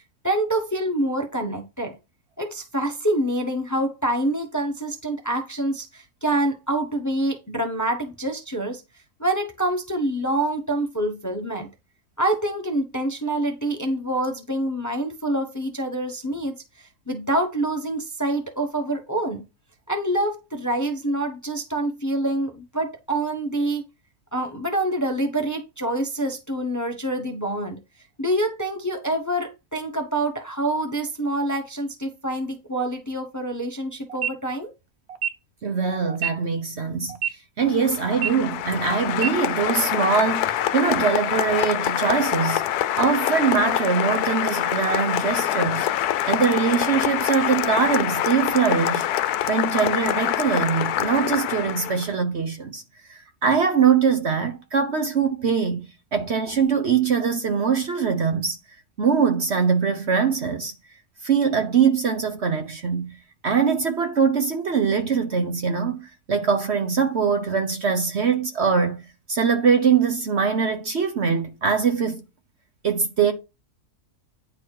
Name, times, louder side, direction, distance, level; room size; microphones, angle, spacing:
voice 1, 0.2-2.0 2.4-8.8 9.2-11.7 12.2-19.4 19.9-23.8 24.3-27.8 28.2-34.7, right 1 dB, 15° left, 0.9 m, -26 dB
sound 1, 34.1-34.3 35.1-35.3 36.1-36.3 37.1-37.3 38.1-38.3 39.1-39.3, right 9 dB, 70° right, 1.3 m, -26 dB
voice 2, 35.6-37.1 37.6-42.6 43.0-49.1 49.5-52.8 53.1-55.9 56.1-58.6 59.0-60.7 61.2-72.2 72.8-73.3, right 6 dB, 50° right, 1.0 m, -22 dB
Applause, 37.6-52.1, left 12 dB, 80° left, 1.1 m, -25 dB
9.9 x 4.1 x 4.7 m
omnidirectional pair, 1.7 m